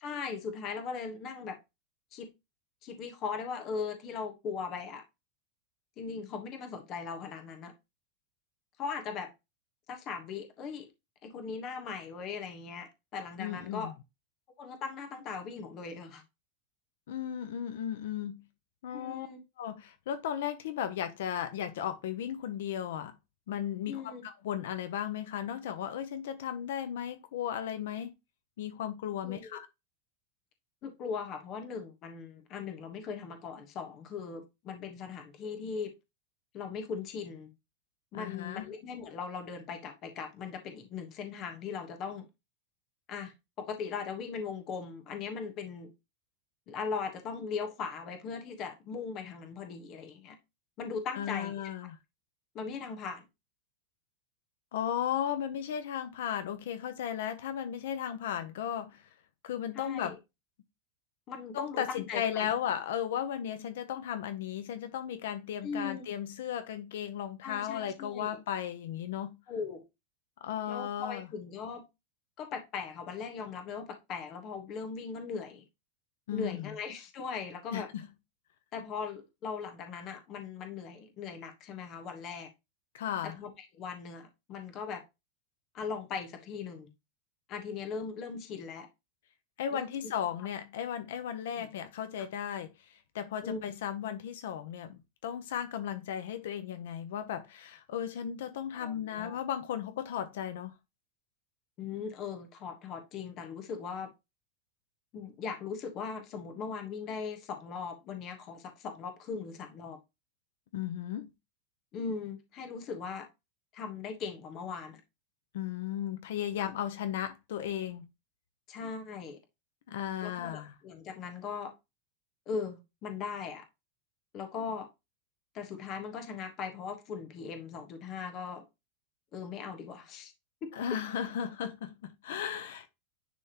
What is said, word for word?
ใช่ สุดท้ายเราก็เลยนั่งแบบคิด คิดวิเคราะห์ได้ว่า เออ ที่เรากลัวไปอะ จริง ๆ เขาไม่ได้มาสนใจเราขนาดนั้นน่ะ เขาอาจจะแบบสัก สาม วิ เฮ้ย ไอ้คนนี้หน้าใหม่เว้ย อะไรอย่างเงี้ย แต่หลังอืจากนั้นก็ ม ๆ ทุกคนก็ตั้งหน้าตั้งตาวิ่งของตัวเองอะค่ะ อืม ๆ ๆ ๆ อ๋อ อืม แล้วตอนแรกที่แบบอยากจะ อยากจะออกไปวิ่งคนเดียวอะ มันมีความกัอืม งวลอะไรบ้างไหมคะ? นอกจากว่า เอ๊ย ฉันจะทำได้ไหม กลัวอะไรไหม มีความกลัวไหมคอืม ะ? คือกลัวค่ะ เพราะว่า หนึ่ง มัน อา หนึ่ง เราไม่เคยทำมาก่อน สอง คือมันเป็นสถานที่ที่เราไม่คุ้นชิน อมัะน ฮมันไะ ม่ใช่เหมือนเรา เราเดินไปกลับ ๆ มันจะเป็นอีก หนึ่ง เส้นทางที่เราจะต้อง อา ปกติเราอาจจะวิ่งเป็นวงกลม อันเนี้ยมันเป็น อา เราอาจจะต้องเลี้ยวขวาไว้เพื่อที่จะมุ่งไปทางนั้นพอดี อะไรอย่างเงี้ย มันดูตั้งใจ อย่างเงี้ยค่ะ อา มันไม่ใช่ทางผ่าน อ๋อ มันไม่ใช่ทางผ่าน โอเค เข้าใจแล้ว ถ้ามันไม่ใช่ทางผ่านก็ คือมันใชต้องแบบ ่ มันตต้้องดองตูัดตั้งใจไป สินใจแล้วอะ เออ ว่าวันเนี้ยฉันจะต้องทำอันนี้ ฉันจะต้องมีการเตรียมการ เตรอืม ียมเสื้อ กางเกง รองเท้า ใอะไรชก็่ ว่าไป อย่างงี้เนาะ ๆ ถูก เออ แล้วพอไปถึงก็ ก็แปลก ๆ ค่ะ วันแรกยอมรับเลยว่าแปลก ๆ แล้วพอเริ่มวิ่งก็เหนื่อย อืเหนื่อย ง่าม ย ด้วย แล้วก็แบบ แต่พอเรา หลังจากนั้นน่ะ มัน มันเหนื่อย เหนื่อยหนัก ใช่ไหมคะ วันแรก ค่แต่พะ อไปอีกวันหนึ่งอะ มันก็แบบ อา ลองไปอีกสักทีหนึ่ง อา ทีเนี้ยเริ่ม เริ่มชินแล้ว ไอ้เรวัิ่นทมชี่ น สอง เนี่ย ไอ้วัน ไอ้วันแรอืม กเนี่ยเข้าใจค่ะ ได้ แต่พอจะไปอืม ซ้ำวันที่ สอง เนี่ย ต้องสร้างกำลังใจให้ตัวเองยังไง? ว่าแบบ เออ ฉันจะต้องทอ๋ำนะ เพราะอ บางคนเขาก็ถอดใจเนาะ อืม เออ ถอด ถอดจริง แต่รู้สึกว่า อืม อยากรู้สึกว่า สมมุติเมื่อวานวิ่งได้ สอง รอบ วันเนี้ยขอสัก สอง รอบครึ่ง หรือ สาม รอบ อือฮึ อืม ให้รู้สึกว่า ทำได้เก่งกว่าเมื่อวานอะ อืม พยายาอืม มเอาชนะตัวเอง ใช่ อแล้วพอหลัง า หลังจากนั้นก็ เออ มันได้อะ แล้วก็ แต่สุดท้ายมันก็ชะงักไป เพราะว่าฝุ่น PM 2.5 ก็ เออ ไม่เอาดีกว่า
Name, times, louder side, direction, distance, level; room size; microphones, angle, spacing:
voice 1, 0.0-1.6 2.1-2.3 2.8-5.0 6.0-7.7 8.8-9.3 9.9-10.9 11.2-13.9 14.6-16.2 18.9-19.4 23.9-24.3 29.2-29.6 30.8-35.9 36.5-37.5 38.1-42.3 43.1-45.9 46.7-50.4 50.8-51.9 52.5-53.2 59.7-60.2 61.3-62.5 65.6-66.1 67.4-68.4 69.5-69.8 70.7-71.8 72.4-75.6 76.3-77.9 78.7-82.5 83.2-85.0 85.7-86.9 87.5-88.9 89.7-90.1 91.5-91.7 92.2-92.3 93.4-93.6 98.7-99.4 101.8-104.1 105.1-110.0 111.9-113.3 113.7-115.0 116.6-116.7 118.7-119.4 120.2-121.7 122.5-123.6 124.3-124.9 125.5-128.6 129.3-130.3 130.6-130.7, left 5 dB, 30° left, 1.2 m, -39 dB
voice 2, 13.4-13.9 17.1-18.4 18.8-19.3 19.6-23.1 23.5-28.1 28.6-29.7 38.1-38.7 51.1-52.0 54.7-59.1 59.4-60.2 61.5-69.4 70.4-71.3 76.3-76.7 77.7-78.0 82.9-83.3 89.6-100.7 110.7-111.3 115.5-118.1 119.9-120.7 130.7-132.9, left 9 dB, 75° left, 0.7 m, -35 dB
10.0 x 3.5 x 2.9 m
supercardioid pair, 175°, 0 cm